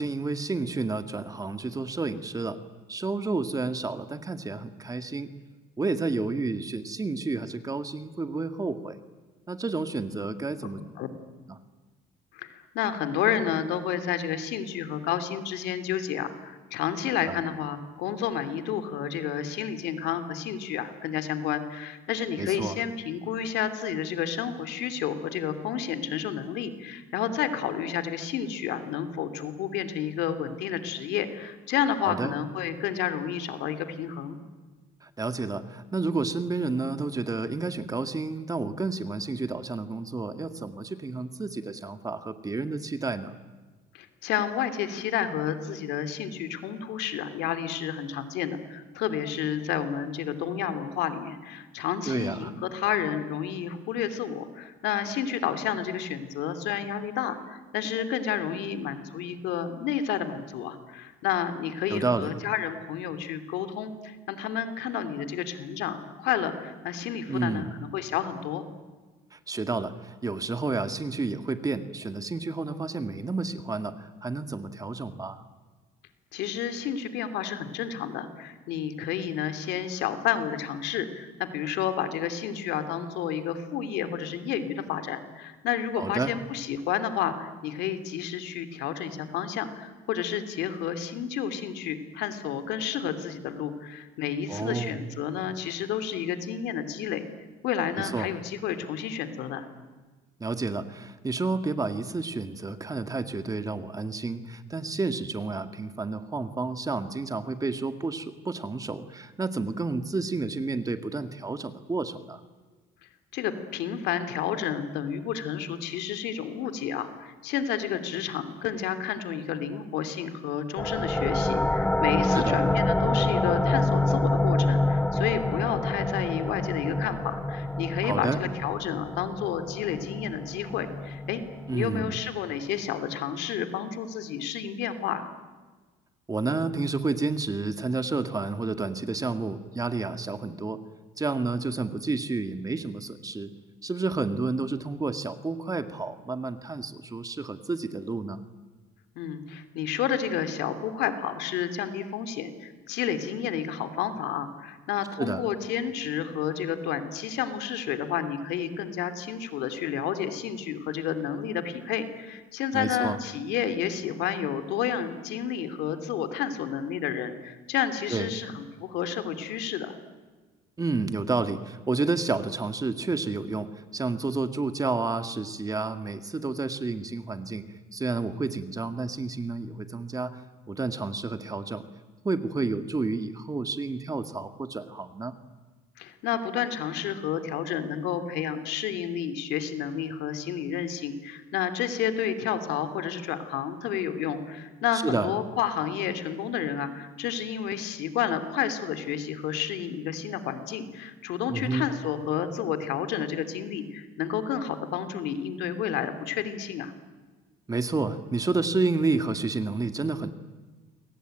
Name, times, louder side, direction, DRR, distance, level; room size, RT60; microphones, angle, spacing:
voice 1, 0.0-2.6 2.9-5.3 5.8-9.0 9.5-10.8 11.5-11.6 17.3-17.4 22.4-22.8 32.0-32.3 35.0-43.3 52.1-52.5 61.9-62.3 67.3-67.8 69.3-75.4 86.0-86.3 94.5-95.0 98.0-98.3 100.4-112.4 122.3-122.7 128.0-128.4 131.7-132.2 136.3-140.8 141.2-143.5 143.8-148.4 155.2-155.4 162.7-163.2 168.1-168.3 170.8-177.6 177.9-181.8 182.2-185.3 194.9-195.3 201.5-201.9 207.7-210.3, right 3 dB, 20° right, 9 dB, 1.9 m, -30 dB
voice 2, 10.6-11.1 12.3-34.4 43.9-67.6 67.9-68.6 76.3-97.2 97.6-99.7 113.3-131.4 131.7-135.3 149.2-170.0 186.0-206.9, left 9 dB, 85° left, 9 dB, 2.8 m, -30 dB
sound 1, 120.8-132.1, left 2 dB, 10° left, 1.1 m, -27 dB
28.5 x 22.5 x 9.1 m, 1.3 s
cardioid pair, 110°, 17 cm